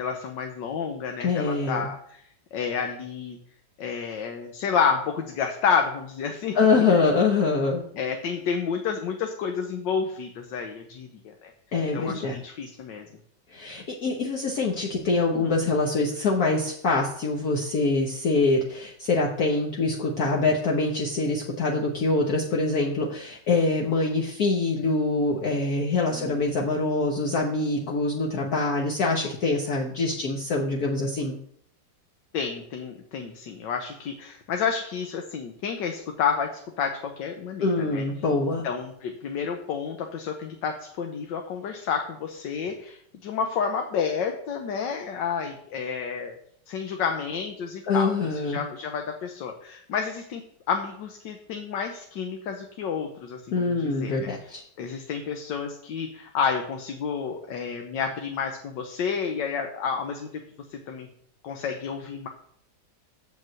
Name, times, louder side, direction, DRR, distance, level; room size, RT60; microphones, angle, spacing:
voice 1, 0.0-2.2 2.5-3.4 3.8-6.6 6.9-7.1 7.9-11.5 11.9-13.1 15.3-15.5 26.1-26.4 32.3-36.5 36.8-38.0 38.6-46.3 46.7-50.4 50.7-54.3 54.8-60.4 60.7-61.1 61.4-62.3, left 6 dB, 75° left, 4 dB, 1.6 m, -30 dB
voice 2, 1.2-1.9 6.5-7.8 11.7-12.4 13.5-31.4 37.6-38.6 47.9-48.6 53.5-54.6, left 3 dB, 60° left, -1 dB, 1.5 m, -24 dB
7.8 x 5.5 x 7.6 m, 0.67 s
omnidirectional pair, 2.0 m